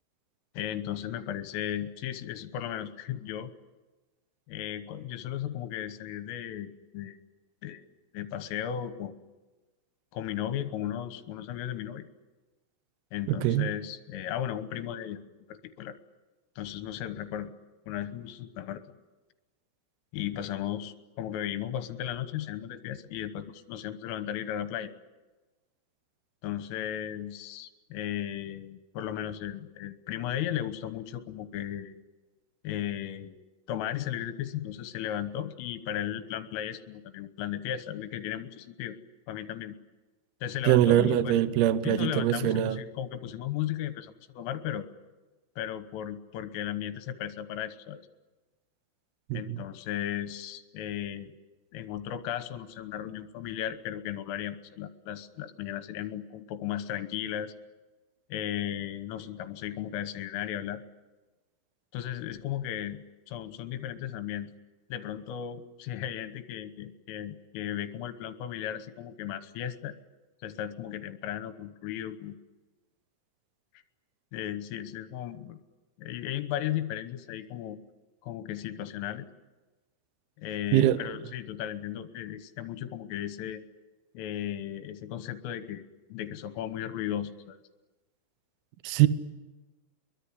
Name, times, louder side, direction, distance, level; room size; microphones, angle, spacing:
voice 1, 0.6-3.5 4.5-7.2 7.6-7.8 8.1-9.1 10.1-12.1 13.1-15.2 15.5-16.0 16.6-17.5 17.9-18.8 20.1-24.9 26.4-32.0 32.6-33.4 33.7-39.0 39.3-39.8 40.4-41.4 41.8-44.9 45.6-48.0 49.3-51.3 51.7-57.5 58.3-60.8 61.9-64.5 64.9-70.0 70.4-72.4 74.3-75.6 76.0-77.8 78.2-79.3 80.4-83.6 84.2-85.8 86.1-87.6, left 11 dB, 80° left, 3.7 m, -35 dB
voice 2, 13.3-13.7 40.7-42.8 49.3-49.6 80.7-81.0 88.8-89.1, right 13 dB, 80° right, 2.2 m, -23 dB
24.5 x 22.5 x 9.9 m
omnidirectional pair, 6.0 m